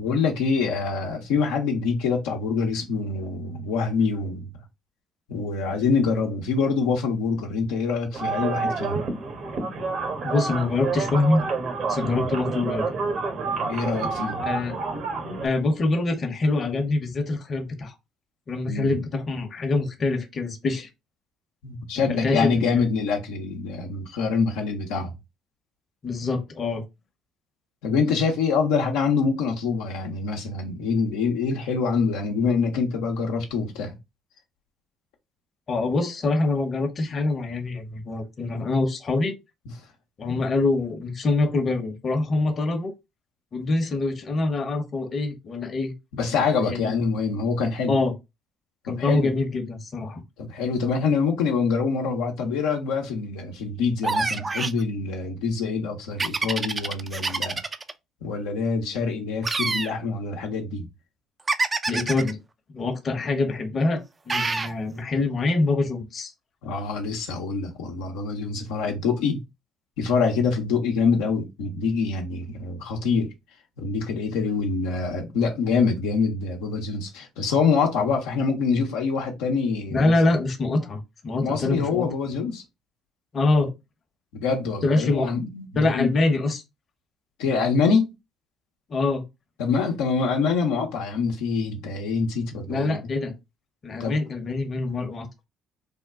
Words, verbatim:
بقول لك ايه، آه في محل جديد كده بتاع برجر اسمه وهمي و... وعايزين نجربه. في برضه بافل برجر، انت ايه رأيك في اي واحد فيهم؟ بص انا ما جربتش وهمي، بس جربت بافلو برجر. ايه رأيك فيه؟ آه آه بافلو برجر كان حلو، عجبني بالذات الخيار بتاعهم. ولما الخليط مم. بتاعهم حاجه مختلفه كده سبيشال. ما شدك فيهاش يعني ال- جامد للاكل ال- الخيار المخلل بتاعه. بالظبط اه. طب انت شايف ايه افضل حاجة عنده ممكن اطلبها؟ يعني مثلا ايه ال- ايه ايه الحلو عنده، يعني بما انك انت بقى جربته وبتاع. اه بص صراحه انا ما جربتش حاجه معينه، يعني هو كنا انا واصحابي وهم قالوا نفسهم ياكلوا برجر، فراحوا هم طلبوا وادوني سندوتش، انا لا اعرف هو ايه ولا ايه. بس عجبك يعني يعني المهم هو كان حلو. اه، كان طب طعمه حلو. جميل جدا الصراحه. طب حلو. طب احنا ممكن يبقى نجربه مرة مع بعض. طب ايه رأيك بقى في ال- في البيتزا مثلا؟ تحب ال- البيتزا ايه الاكثر، الايطالي ولا ال ولا اللي هي الشرقي اللي هي فطير باللحمة ولا الحاجات دي؟ الايطالي، واكتر حاجه بحبها من محل معين بابا جونز. اه لسه هقول لك والله، بابا جونز فرع الدقي. في فرع كده في الدقي جامد قوي، بيديكي يعني خطير. ليك الايطالي وال لا، جامد جامد بابا جونز، بس هو مقاطعة بقى، فاحنا ممكن نشوف اي واحد تاني لا لا لا، مثلا. مش مقاطعة، مش مقاطعة، طلع مصري مش هو مقاطعة. بابا جونز؟ اه، بجد والله؟ طلعش ايه يا مقاطعة، عم ده طلع بي- ألماني أصلا. بي- الماني؟ اه. طب ما انت ما المانيا مقاطعة يا عم، في إيه؟ انت ايه نسيت ولا لا لا، ايه؟ ايه ده؟ طب الألماني ألماني ماله مال مقاطعة.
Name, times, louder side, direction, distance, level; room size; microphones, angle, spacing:
voice 1, 0.0-4.5 5.3-9.0 12.0-12.2 13.6-14.4 18.7-19.0 21.6-25.2 27.8-33.9 40.3-40.4 46.1-48.0 48.9-49.3 50.4-57.6 58.2-60.9 66.6-69.4 70.0-73.3 73.8-80.1 81.4-82.6 84.3-86.1 87.4-88.1 89.6-93.1 94.0-94.1, left 5 dB, 85° left, 0.8 m, -25 dB
sound 1, 8.1-15.5, right 4 dB, 60° right, 1.1 m, -28 dB
voice 2, 10.2-11.4 11.9-12.9 14.5-14.8 15.4-17.9 18.5-20.9 22.1-22.6 26.0-26.8 35.7-39.3 40.2-42.9 43.5-45.9 46.3-46.9 47.9-48.1 48.9-50.2 61.9-62.4 62.7-64.0 64.3-66.3 79.9-82.1 83.3-83.7 84.8-85.3 85.8-86.6 88.9-89.2 92.7-93.3 93.8-95.3, left 3 dB, 45° left, 0.9 m, -25 dB
sound 2, 54.0-54.8 56.2-57.9 59.4-59.9 61.5-62.3 64.3-64.7, right 3 dB, 30° right, 0.4 m, -26 dB
3.5 x 2.2 x 3.5 m
supercardioid pair, 70°, 0 cm